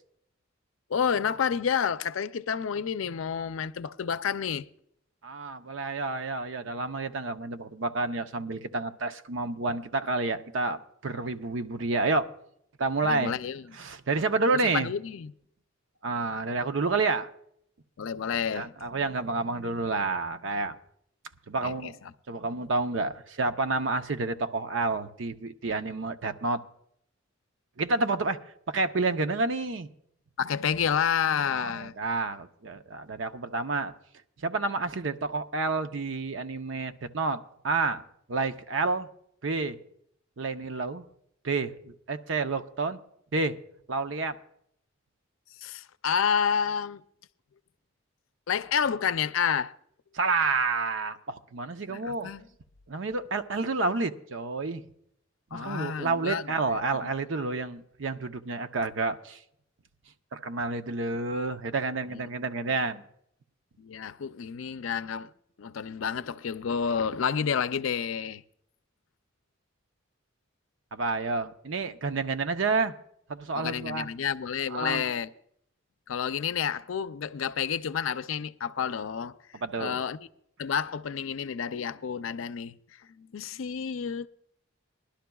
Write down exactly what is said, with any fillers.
Oh, kenapa Rijal? Katanya kita mau ini nih, mau main tebak-tebakan nih. Ah, boleh, ayo, ayo, ayo. Udah lama kita nggak main tebak-tebakan ya, sambil kita ngetes kemampuan kita kali ya. Kita berwibu-wibu dia. Ayo, kita Ya mulai. mulai yuk. Dari siapa dulu Mau nih? siapa dulu nih? Ah, dari aku dulu kali ya. Boleh, boleh. Ya, aku yang gampang-gampang dulu lah. Kayak, coba kamu, Oke, so. coba kamu tahu nggak siapa nama asli dari tokoh L di di anime Death Note? Kita tebak-tebak, eh, pakai pilihan ganda nggak nih? Pakai P G lah. Nah, ya, ya, dari aku pertama, siapa nama asli dari tokoh L di anime Death Note? A. Like L, B. Lenny Lau, D. Eh, C. Lockton, D. Lauliat. Um, like L bukan yang A. Salah. Oh, gimana sih kamu? Apa? Namanya itu L, L itu Laulit, coy. Mas kamu Ah, Laulit enggak, L, L, L itu loh yang yang duduknya agak-agak terkenal itu loh. Ya udah gantian, gantian, gantian, gantian. Ya, aku ini nggak nggak nontonin banget Tokyo Ghoul. Lagi deh, lagi deh. Apa, ayo. Ini gantian-gantian aja. Satu Oh, soal, satu soal. gantian-gantian aja, boleh, Ah, boleh. Kalau gini nih, aku nggak nggak P G, cuman harusnya ini apal dong. apa tuh? Eh, ini tebak opening ini nih dari aku nada nih. See you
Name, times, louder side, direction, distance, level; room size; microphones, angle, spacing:
voice 1, 0.9-4.7 13.0-13.6 14.7-15.3 18.0-18.7 21.6-21.9 30.4-31.9 45.6-47.0 48.5-49.7 51.9-52.4 55.5-56.5 56.9-57.1 62.1-62.7 63.8-65.3 65.6-68.4 73.5-75.3 76.1-79.3 79.8-80.3 80.6-82.8 83.2-84.3, left 7 dB, 90° left, 0.5 m, -30 dB
voice 2, 5.2-12.3 12.8-13.3 13.7-14.9 16.0-17.3 18.5-20.8 21.5-22.0 22.3-26.6 27.8-28.4 28.7-29.9 31.5-33.9 34.4-38.0 38.3-39.1 39.4-39.8 40.4-41.0 41.4-43.0 43.3-43.5 43.9-44.3 50.1-52.3 52.9-54.8 55.5-59.4 60.3-63.0 70.9-72.9 73.3-74.1 74.7-75.0 79.5-80.0, right 3 dB, 70° right, 0.7 m, -29 dB
21.0 x 11.5 x 2.3 m
head